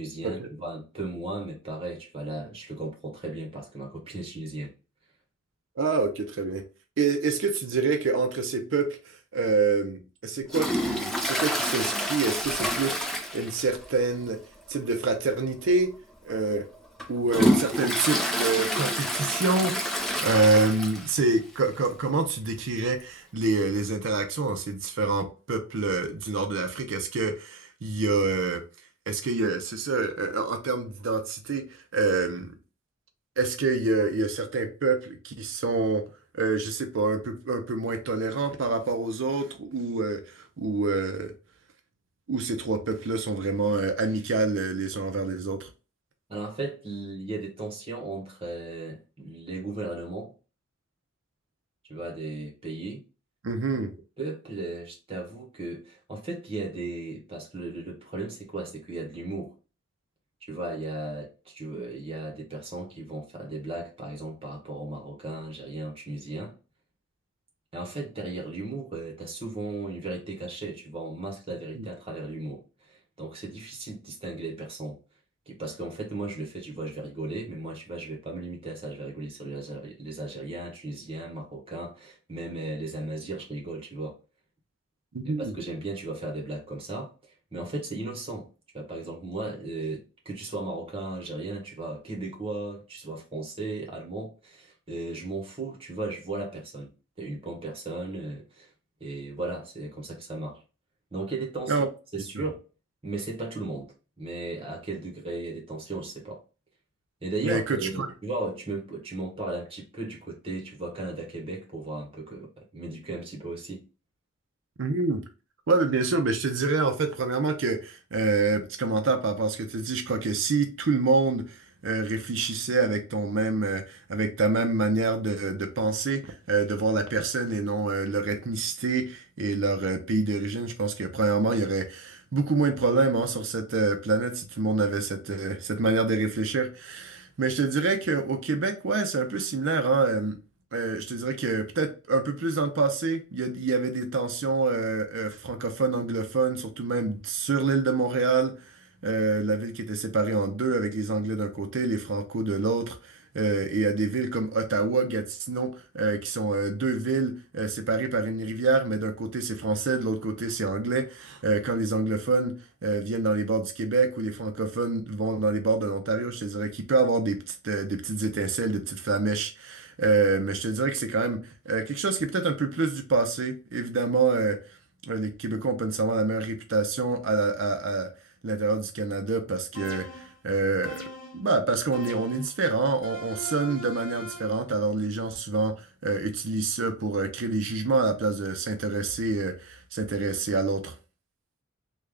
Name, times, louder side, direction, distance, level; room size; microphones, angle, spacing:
voice 1, 0.0-4.7 46.3-50.3 51.9-53.0 54.2-59.5 60.4-66.5 67.7-75.0 75.5-84.2 85.2-87.1 87.5-88.5 88.7-98.7 99.0-100.6 101.1-102.6 103.0-106.4 107.2-113.8, right 2 dB, 30° right, 1.1 m, -36 dB
voice 2, 5.8-6.6 7.0-8.9 9.3-13.0 13.3-14.4 14.7-15.9 16.2-16.6 17.1-28.6 29.1-31.7 31.9-32.5 33.4-36.0 36.3-40.2 40.6-41.3 42.3-45.7 53.4-53.9 71.8-71.9 85.1-85.5 101.7-101.8 102.3-102.4 107.4-108.1 114.8-115.2 115.7-121.4 121.8-140.4 140.7-148.5 149.0-162.5 162.8-171.4 171.7-174.6 175.1-178.1 178.4-181.0 181.3-185.7 186.0-190.9, right 3 dB, 70° right, 0.5 m, -26 dB
Toilet flush, 10.5-13.9 14.2-14.3 14.7-14.8 15.7-15.8 16.3-21.3 21.6-21.7 21.8-21.9 23.0-23.1, equal, ahead, 0.5 m, -28 dB
sound 1, 179.7-180.4 180.8-181.5 181.9-182.6 183.0-184.6, right 1 dB, 45° left, 0.8 m, -40 dB
3.3 x 2.3 x 3.5 m
head